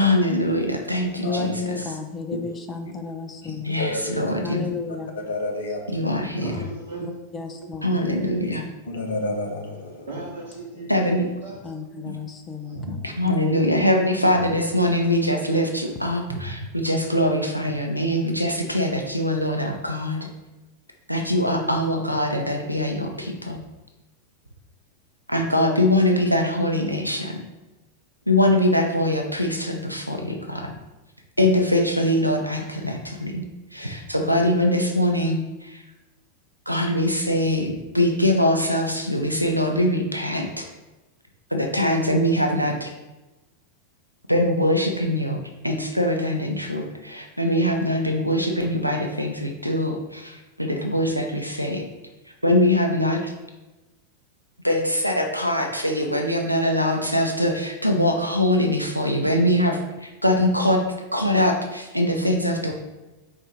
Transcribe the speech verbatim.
Hallelujah. Thank you, Glory to Jesus. God. Hedebe shantarabase. Yes, Lord. You, Hallelujah. you are here. Oh, yes, Lord. Hallelujah. Heaven. Shantarabase, Lord God. Hallelujah. Heavenly Father, this morning we just lift you up. We just glorify your name. We just declare that you alone are God, that you are our God, and that we are your people. And God, we want to be that holy nation. We want to be that royal priesthood before you, God. Individually, Lord, and collectively. So God, even this morning, God, we say, we give ourselves to you. We say, Lord, we repent for the times that we have not been worshiping you in spirit and in truth. When we have not been worshiping you by the things we do, with the words that we say. When we have not been set apart for you, when we have not allowed ourselves to, to walk holy before you, when we have gotten caught, caught up in the things of the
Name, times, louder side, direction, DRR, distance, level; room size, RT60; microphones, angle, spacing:
voice 1, 0.0-1.9 3.6-4.6 5.9-6.5 7.8-8.6 10.9-11.3 12.0-12.1 13.0-20.3 21.1-23.6 25.3-27.4 28.3-30.7 31.4-33.4 33.7-35.8 36.7-40.7 41.5-42.9 44.3-51.9 52.4-53.3 54.6-60.8 61.1-62.7, left 1 dB, 90° right, 3 dB, 0.5 m, -23 dB
voice 2, 1.2-4.0 4.4-5.1 6.5-6.6 7.0-8.0 11.6-13.0 13.4-13.6, left 5 dB, 25° left, 6 dB, 0.5 m, -33 dB
voice 3, 3.4-4.4 5.2-6.2 8.9-10.1, left 1 dB, 65° left, 2 dB, 0.7 m, -30 dB
voice 4, 6.4-7.3 7.6-8.6 10.1-11.6 12.6-13.2 14.3-14.5 16.3-16.6, right 2 dB, 70° right, -5 dB, 0.9 m, -35 dB
4.4 x 2.4 x 4.7 m, 1.1 s
figure-of-eight pair, 90°, 0 cm